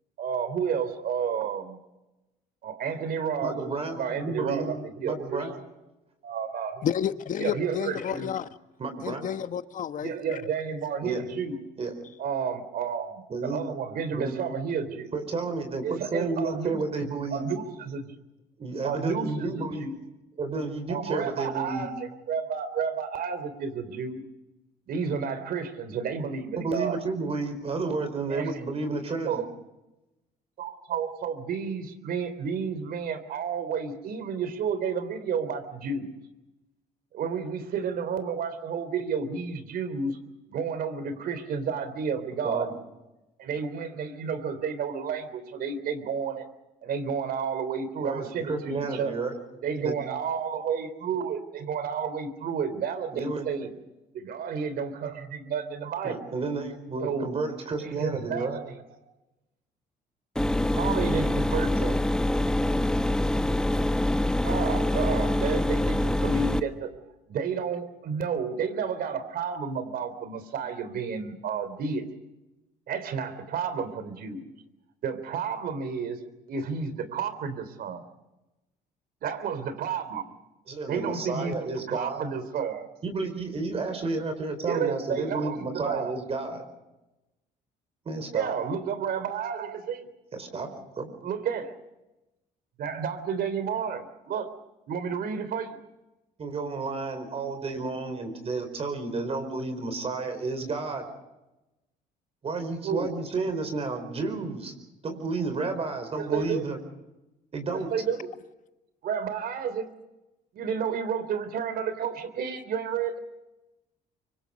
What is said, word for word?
Uh, who else? Um, uh, Anthony Ron. Michael What's his? No, Brown, Anthony Ron. I think he Michael upset. Brown, Uh, no, he, Daniel yeah, Daniel he Daniel upset too. Boyan. Michael Dan, Brown. Daniel Boyan, right? Yeah, yeah, Daniel Martin, he Yeah, a Jew. yeah. Um, um, the other one, Benjamin Summer, he a Jew. Quit telling me that. It's Quit a, saying it's you a don't care what they believe. A noose is a Jew. You, a noose you do is believe. A Jew. You do um, care Rabbi what they believe. Isaac, Rabbi, Rabbi Isaac is a Jew. These are not Christians, and they believe in God. They believe what you believe. In other words, then they would believe in the Trinity. So, so, so these men, these men always, even Yeshua gave a video about the Jews. When we, we sit in the room and watch the whole video, these Jews going over the Christians' idea of the God. And they went, they, you know, because they know the language, so they they going it, and they going all the way through. I'm sitting to each other. They going all the way through it. They going all the way through it, validate, saying the Godhead don't contradict nothing in the Bible. And then they so, converted to Christianity, right? All they didn't convert to. They don't know. They never got a problem about the Messiah being uh, deity. That's not the problem for the Jews. The problem is, is he's the carpenter's son. That was the problem. So they the don't Messiah think he's the carpenter's son. You believe? You, you actually up here telling yeah, us that they believe the Messiah is God. Man, stop. Yeah, look up Rabbi Isaac and see. Yeah, stop, bro. Look at it. That Doctor Daniel Martin. Look, you want me to read it for you? You can go online all day long and they'll tell you that they don't believe the Messiah is God. Why are you why are you saying this now? Jews don't believe the rabbis, don't believe the they don't. They do. Rabbi Isaac, you didn't know he wrote The Return of the Kosher Pig? You ain't read it?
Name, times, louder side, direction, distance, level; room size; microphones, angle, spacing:
voice 1, 0.2-1.8 2.6-3.7 4.0-5.6 6.2-6.8 7.4-8.3 10.0-11.6 12.2-15.1 15.8-18.1 18.8-20.0 20.9-24.2 24.9-27.0 28.3-28.6 29.2-29.5 30.6-36.1 37.1-40.2 40.5-42.7 43.4-46.5 46.8-49.1 49.6-53.7 54.1-56.2 57.0-57.3 57.8-58.7 60.8-61.7 64.4-66.9 67.3-72.1 72.9-74.5 75.0-76.2 76.5-78.0 79.2-80.3 80.9-81.5 81.9-82.9 84.6-86.2 88.3-90.0 91.2-91.7 92.8-94.5 94.9-95.8 102.8-103.1 106.2-106.6 107.7-108.3 109.0-109.9 110.5-113.2, right 6 dB, 65° right, 3.5 m, -31 dB
voice 2, 3.4-5.6 8.8-9.3 11.0-11.2 11.8-11.9 13.3-13.6 14.1-14.4 15.1-17.5 18.6-19.9 20.4-21.9 26.6-29.5 42.4-42.8 48.0-49.3 49.8-50.0 53.1-53.5 56.0-58.6 61.8-62.0 80.7-82.3 83.0-86.6 88.0-88.5 90.3-90.7 91.0-91.1 96.4-101.1 102.4-104.7 105.0-106.8 107.5-107.9, right 3 dB, 35° right, 4.6 m, -31 dB
voice 3, 6.8-8.5 9.0-10.4, left 9 dB, 50° left, 1.3 m, -30 dB
sound 1, 60.4-66.6, left 1 dB, 5° left, 1.2 m, -25 dB
25.0 x 24.5 x 5.2 m
cardioid pair, 110°, 17 cm